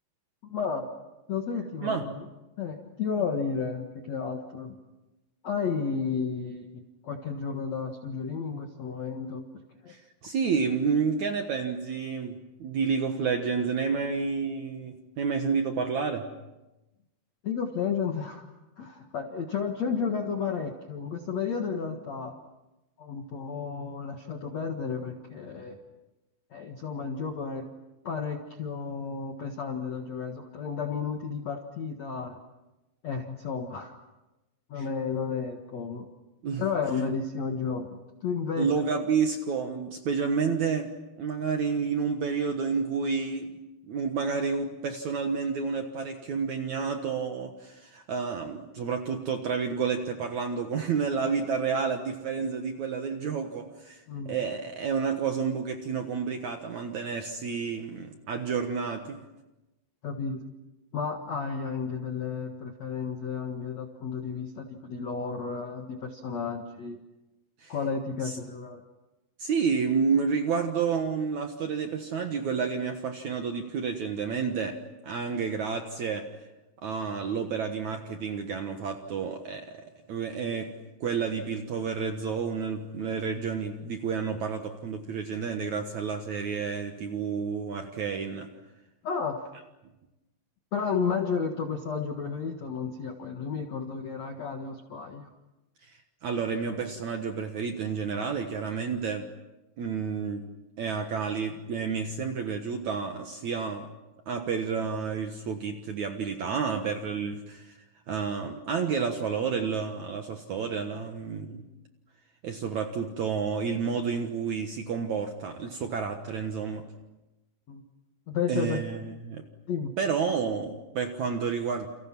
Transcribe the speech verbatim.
Ma lo sai che ti Ma volevo, eh, ti volevo dire più che altro? Hai qualche gioco da suggerirmi in questo momento? Perché sì, mm, che ne pensi di League of Legends? Ne hai mai, ne hai mai sentito parlare? League of Legends, eh, ci ho ci ho giocato parecchio. In questo periodo in realtà ho un po' lasciato perdere perché eh, insomma il gioco è parecchio pesante da giocare, insomma, trenta minuti di partita, eh, insomma, non è, non è poco. Però è un bellissimo gioco. Tu Lo invece, capisco, specialmente magari in un periodo in cui magari personalmente uno è parecchio impegnato, eh, soprattutto tra virgolette parlando con la vita reale a differenza di quella del gioco, mm, è, è una cosa un pochettino complicata mantenersi aggiornati. capisco. Ma hai anche delle preferenze anche dal punto di vista tipo di lore, di personaggi? Quale ti piace giocare? Sì, mh, riguardo la storia dei personaggi, quella che mi ha affascinato di più recentemente, anche grazie all'opera di marketing che hanno fatto, è, è quella di Piltover Zone, le regioni di cui hanno parlato appunto più recentemente, grazie alla serie T V Arcane. Ah, però immagino che il tuo personaggio preferito non sia quello. Io mi ricordo che era Akane o sbaglio. Allora, il mio personaggio preferito in generale, chiaramente, mh, è Akali. E mi è sempre piaciuta sia ah, per eh, il suo kit di abilità, per il- eh, anche la sua lore, il- la sua storia, la- mh, e soprattutto il modo in cui si comporta, il suo carattere, insomma. Invece per... Eh, Dimmi. Però, per quanto riguarda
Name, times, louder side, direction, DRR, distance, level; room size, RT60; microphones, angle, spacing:
voice 1, 0.4-0.9 1.3-2.2 2.6-4.8 5.4-9.4 9.8-10.0 17.4-18.5 18.8-22.3 23.0-25.8 26.5-27.7 28.0-32.4 33.0-34.0 34.7-36.1 36.6-38.7 54.1-54.4 60.0-60.4 60.9-67.0 67.7-68.8 89.0-89.4 90.7-95.3 117.7-117.8 118.3-118.8 119.7-119.9, left 5 dB, 65° left, 3 dB, 1.7 m, -32 dB
voice 2, 9.9-16.3 34.8-34.9 36.4-36.6 38.6-40.9 41.2-43.5 43.9-59.2 67.6-67.7 68.2-68.4 69.4-76.3 76.8-79.7 80.1-88.5 95.8-95.9 96.2-99.3 99.8-100.5 100.8-103.9 104.2-107.8 108.1-111.6 112.4-116.9 118.5-119.4 120.0-121.9, right 5 dB, 85° right, 5 dB, 1.6 m, -30 dB
30.0 x 29.5 x 6.0 m, 1.0 s
omnidirectional pair, 5.7 m